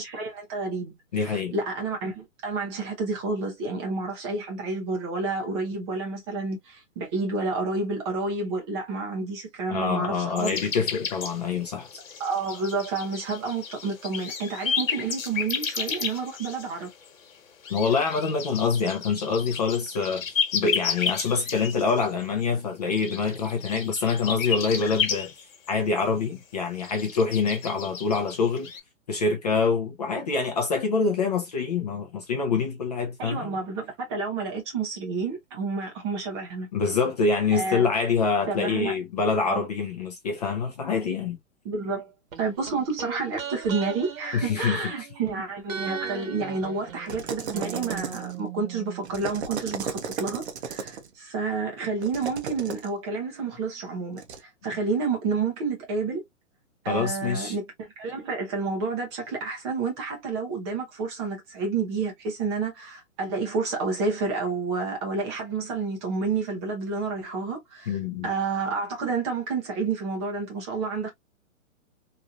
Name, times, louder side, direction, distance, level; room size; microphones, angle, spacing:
voice 1, 0.0-10.6 12.2-16.9 24.8-25.1 33.2-36.7 37.5-37.9 38.5-38.9 39.4-39.6 41.6-42.1 42.4-56.2 56.8-57.6 58.0-71.1, right 4 dB, 20° right, 0.8 m, -30 dB
voice 2, 1.1-1.5 9.7-11.9 17.7-25.3 25.7-28.7 29.1-33.6 36.7-41.4 44.3-44.8 56.9-57.6 67.9-68.3, left 5 dB, 30° left, 0.5 m, -26 dB
sound 1, 10.4-11.4 11.8-16.8 17.6-22.1 22.4-22.5 22.9-25.7 26.0-26.1 26.8-28.8, left 6 dB, 70° left, 1.4 m, -32 dB
sound 2, 42.3-45.3 45.7-49.5 49.8-49.9, right 7 dB, 80° right, 1.1 m, -38 dB
sound 3, 47.1-48.4 49.0-51.1 52.0-52.9 54.2-54.4, right 6 dB, 55° right, 0.8 m, -35 dB
3.0 x 2.6 x 2.4 m
hypercardioid pair, 160°, 41 cm